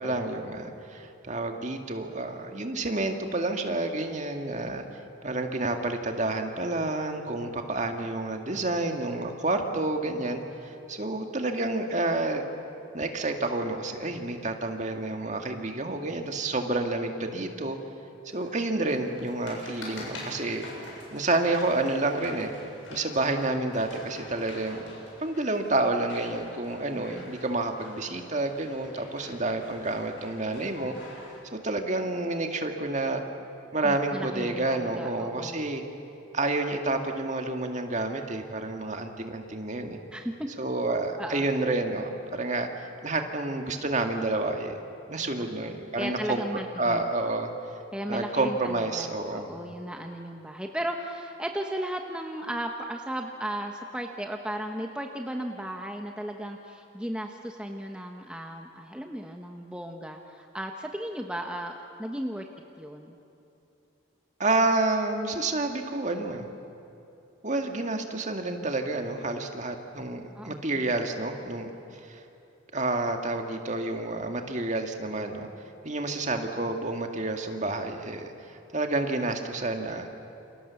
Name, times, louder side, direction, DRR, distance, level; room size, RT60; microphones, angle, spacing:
voice 1, 0.0-4.8 5.2-12.4 12.9-17.8 18.3-20.7 21.1-22.5 22.9-24.9 25.2-31.0 31.6-33.2 33.7-35.8 36.3-40.0 40.6-44.8 45.1-46.4 46.8-47.5 48.1-49.5 64.4-66.5 67.4-72.2 72.7-75.5 75.8-80.1, right 2 dB, 40° right, 4 dB, 2.0 m, -29 dB
sound 1, 18.3-31.4, left 2 dB, 75° left, 7.6 m, -45 dB
voice 2, 33.8-35.6 40.1-40.5 41.2-41.5 45.4-47.1 47.9-62.5 62.8-63.2 70.3-70.9, right 1 dB, 5° right, 3 dB, 1.1 m, -35 dB
28.5 x 27.0 x 7.1 m, 2.9 s
head